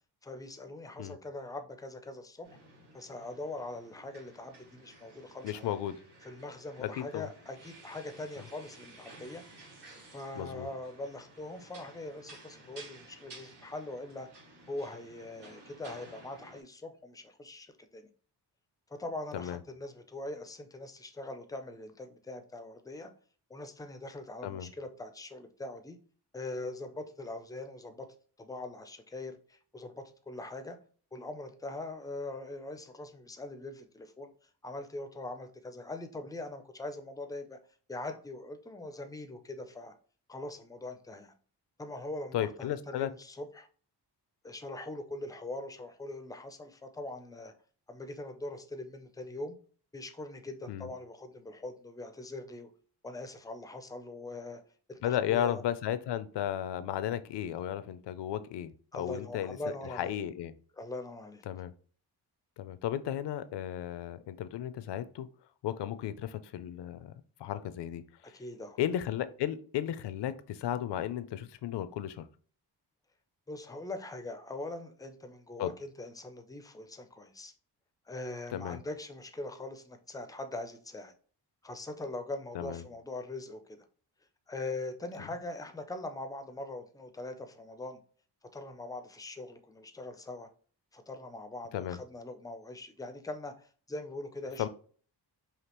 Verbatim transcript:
فبيسألوني حصل إمم. كذا، عَبّى كذا، كذا الصبح، فسأدوّر على الحاجة اللي اتعبِّت دي مش موجودة خالص مش على موجودة. في المخزن والّا أكيد طبعًا. حاجة، أكيد حاجة تانية خالص اللي متعبيّة، مضبوط. فبلّغتهم، فراح جاي الرئيس اتصل بيقول لي المشكلة دي تتحل وإلا هو هي كده هيبقى معاه تحقيق الصبح ومش هيخش الشركة تاني. فطبعًا أنا خدت تمام. الناس بتوعي، قسِّمت ناس تشتغل وتعمل الإنتاج بتاعي بتاع الوردية، وناس تانية دخلت على تمام. المشكلة بتاعة الشغل بتاعه دي، آآ ضبّطت الأوزان وضبّطت الطباعة اللي على الشكاير وضبّطت كل حاجة والأمر انتهى، آآ رئيس القسم بيسألني بالليل في التليفون عملت إيه؟ قُلت له عملت كذا، قال لي: "طَب ليه؟ أنا ما كنتش عايز الموضوع ده يبقى يعدّي." وقُلت له: "هو زميل وكده فخلاص الموضوع انتهى يعني." طبعًا هو لمّا طيب رُحت خلّيني عليه تاني يوم أسألك الصبح، شرحوا له كل الحوار وشرحوا له إيه اللي حصل، فطبعًا أمّا جيت أنا الضهر أستلم منّه تاني يوم، بيشكرني جدًا إمم. طبعًا وبياخدني بالحضن وبيعتذر لي وأنا آسف على اللي حصل بدأ واتّاخد بيّا يعرف بقى ساعتها أنت معدنك إيه، أو يعرف أنت جواك إيه، الله أو أنت ينور الله الإنسان ينور عليك، الحقيقي إيه. الله ينور عليك. تمام. تمام. طَب أنت هنا آآ أنت بتقول إن أنت ساعدته وهو كان ممكن يترفد في ال في حركة زي دي، أكيد آه. إيه اللي خلّاك إيه ال إيه اللي خلّاك تساعده مع إن أنت ما شُفتش منّه غير كل شر؟ بُص هاقول لك حاجة، أولًا أنت من جواك اتفضل. أنت إنسان نضيف وإنسان كويس، آآ ما تمام. عندكش مشكلة خالص إنّك تساعد حد عايز يتساعد، خاصةً لو جه الموضوع في تمام. موضوع الرزق وكده. آآ تاني تمام. حاجة إحنا كَلنا مع بعض مرّة واتنين وتلاتة في رمضان، فطرنا مع بعض في الشغل، كُنّا بنشتغل سوا، فطرنا مع بعض، تمام. خدنا لقمة وعيش، يعني كَلنا زي ما بيقولوا كده ف عيش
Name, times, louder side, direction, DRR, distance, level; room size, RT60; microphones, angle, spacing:
voice 1, 0.2-2.5 2.9-5.7 6.2-9.4 9.9-14.3 14.7-18.1 18.9-23.1 23.5-26.0 26.3-28.1 28.4-30.8 31.1-34.3 34.6-37.6 37.9-39.9 40.3-41.3 41.8-43.7 44.4-47.5 47.9-49.6 49.9-52.7 53.0-54.6 54.9-55.6 58.9-60.1 60.7-61.4 68.2-68.8 73.5-77.5 78.1-81.1 81.6-83.8 84.5-88.0 88.5-90.5 90.9-94.7, left 2 dB, 10° left, 8 dB, 0.3 m, -42 dB
sound 1, 2.4-16.6, right 2 dB, 70° right, 2.1 m, -54 dB
voice 2, 5.4-6.0 6.8-7.3 10.4-10.7 19.3-19.6 24.4-24.7 42.3-43.1 50.7-50.9 55.0-59.6 59.9-60.5 61.5-61.7 62.6-65.3 65.6-67.1 67.4-68.0 68.8-72.3 75.6-75.7 78.5-78.8 82.5-82.8 91.7-92.0 94.6-94.7, left 11 dB, 75° left, 13 dB, 0.5 m, -34 dB
5.0 x 2.8 x 3.0 m, 0.43 s
wide cardioid pair, 160°, 42 cm